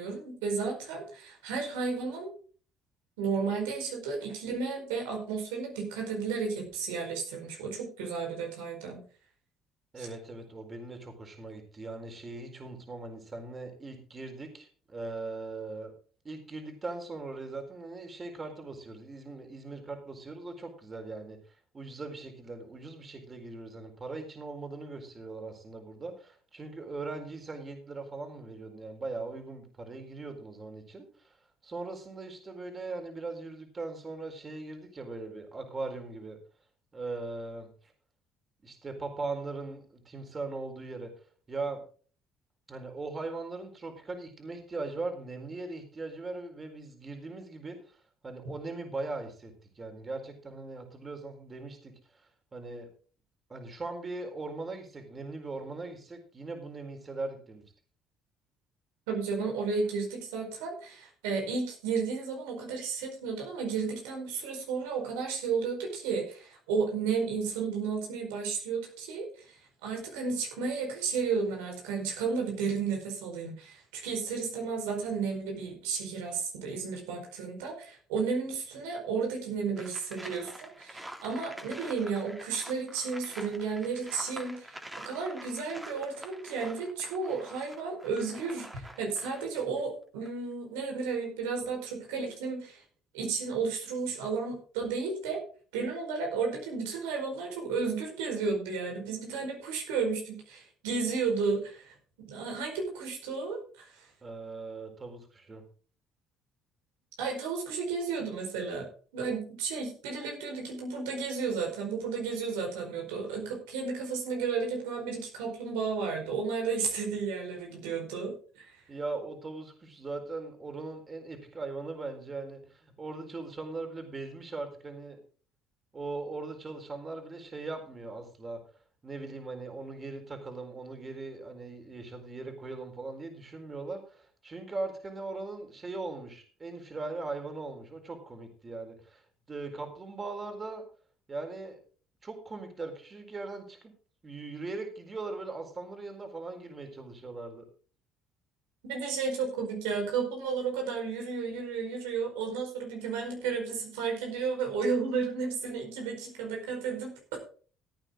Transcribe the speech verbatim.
Ve zaten her hayvanın normalde yaşadığı iklime ve atmosferine dikkat edilerek hepsi yerleştirilmiş. O çok güzel bir detaydı. Evet, evet, o benim de çok hoşuma gitti. Yani şeyi hiç unutmam, hani senle ilk girdik. Ee, ilk girdikten sonra oraya zaten hani şey kartı basıyoruz. İzmir, İzmir kart basıyoruz. O çok güzel yani. Ucuza bir şekilde, hani ucuz bir şekilde giriyoruz. Hani para için olmadığını gösteriyorlar aslında burada. Çünkü öğrenciysen yedi lira falan mı veriyordun, yani bayağı uygun bir paraya giriyordun o zaman için. Sonrasında işte böyle hani biraz yürüdükten sonra şeye girdik ya, böyle bir akvaryum gibi. Ee, işte papağanların, timsahın olduğu yere. Ya hani o hayvanların tropikal iklime ihtiyacı var, nemli yere ihtiyacı var ve biz girdiğimiz gibi hani o nemi bayağı hissettik yani. Gerçekten hani hatırlıyorsan demiştik hani hani şu an bir ormana gitsek, nemli bir ormana gitsek yine bu nemi hissederdik demiştik. Tabii canım, oraya girdik zaten. Ee, ilk girdiğin zaman o kadar hissetmiyordun ama girdikten bir süre sonra o kadar şey oluyordu ki o nem insanı bunaltmaya başlıyordu ki artık hani çıkmaya yakın şey diyordum ben, artık hani çıkalım da bir derin nefes alayım. Çünkü ister istemez zaten nemli bir şehir aslında İzmir baktığında. O nemin üstüne oradaki nemi de hissediyorsun. Ama ne bileyim ya, o kuşlar için, sürüngenler için o kadar güzel bir ortam ki yani, ve çoğu hayvan özgür. Evet, sadece o ım, ne denir, hani biraz daha tropikal iklim için oluşturulmuş alanda değil de genel olarak oradaki bütün hayvanlar çok özgür geziyordu yani. Biz bir tane kuş görmüştük, geziyordu. Hangi bir kuştu o? Ee, tavus kuşu. Ay, tavus kuşu geziyordu mesela. Böyle şey, birileri diyordu ki bu burada geziyor zaten, bu burada geziyor zaten diyordu. Ka- Kendi kafasına göre hareket eden bir iki kaplumbağa vardı. Onlar da istediği yerlere gidiyordu. Ya o tavus kuş zaten oranın en epik hayvanı bence, yani orada çalışanlar bile bezmiş artık, hani o orada çalışanlar bile şey yapmıyor asla. Ne bileyim hani onu geri takalım, onu geri hani yaşadığı yere koyalım falan diye düşünmüyorlar. Çünkü artık hani oranın şeyi olmuş. En firari hayvanı olmuş. O çok komikti yani. De, kaplumbağalarda yani çok komikler. Küçücük yerden çıkıp yürüyerek gidiyorlar, böyle aslanların yanına falan girmeye çalışıyorlardı. Bir de şey çok komik ya. Kaplumbağalar o kadar yürüyor, yürüyor, yürüyor. Ondan sonra bir güvenlik görevlisi fark ediyor ve o yolların hepsini iki dakikada kat edip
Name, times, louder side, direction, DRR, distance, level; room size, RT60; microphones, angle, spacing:
voice 1, 0.0-2.3 3.2-9.0 10.0-10.1 59.1-84.8 85.0-92.8 93.1-95.4 95.7-101.9 102.3-104.0 107.2-108.9 109.1-118.8 148.9-157.4, right 5 dB, 90° right, 1 dB, 4.9 m, -33 dB
voice 2, 9.9-15.9 16.2-31.3 31.6-36.4 36.9-37.7 38.6-41.1 41.5-41.8 42.7-48.0 48.2-52.9 53.5-57.6 104.2-105.6 118.9-125.2 125.9-128.6 129.0-139.2 139.5-140.8 141.3-141.8 142.2-143.9 144.2-147.7, right 3 dB, 30° right, 4 dB, 4.2 m, -40 dB
sound 1, 79.8-89.6 90.1-90.3, right 1 dB, 10° right, 2.8 m, -46 dB
16.5 x 9.1 x 3.8 m, 0.41 s
supercardioid pair, 70°, 0 cm